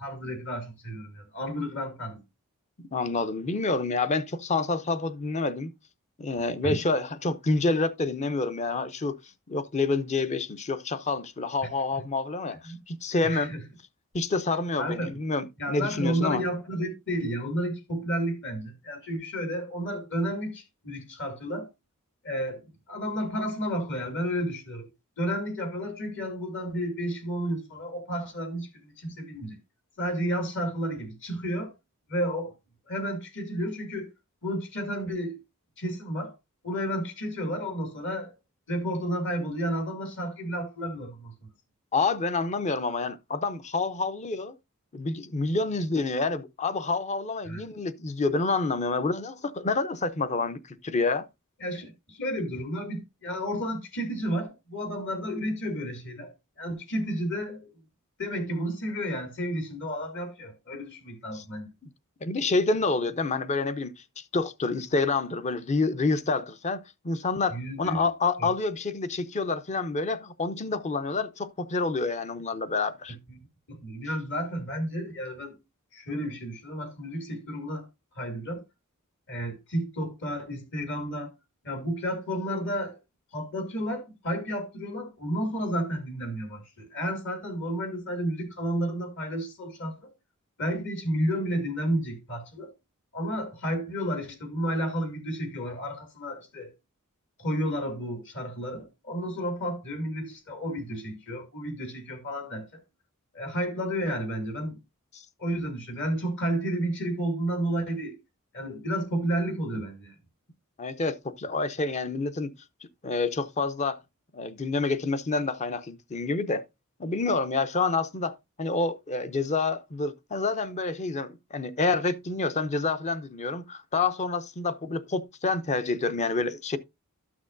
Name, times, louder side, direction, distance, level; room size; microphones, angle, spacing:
voice 1, 0.0-2.2 6.6-6.8 11.9-12.0 12.6-12.8 13.2-13.6 14.8-15.1 15.6-21.7 22.2-22.6 22.9-24.9 25.2-29.6 30.0-31.7 32.1-32.5 32.9-34.1 34.4-35.4 35.8-36.3 36.6-38.3 38.7-41.5 47.5-47.7 51.6-56.3 56.6-57.7 58.2-61.7 67.5-68.1 68.4-68.5 73.1-73.4 73.7-75.6 75.9-77.9 78.2-78.6 79.3-81.3 81.6-83.0 83.3-90.1 90.6-92.7 93.1-96.7 97.4-102.8 103.3-104.8 105.4-108.2 108.5-110.1, equal, 55° left, 2.3 m, -31 dB
voice 2, 2.8-5.7 6.2-9.2 9.5-13.6 14.1-16.4 41.9-44.6 44.9-51.3 61.3-61.4 62.2-73.2 105.1-105.2 110.8-112.5 113.0-114.0 114.3-116.6 117.0-126.8, left 3 dB, 30° left, 0.6 m, -28 dB
12.5 x 6.1 x 2.5 m
head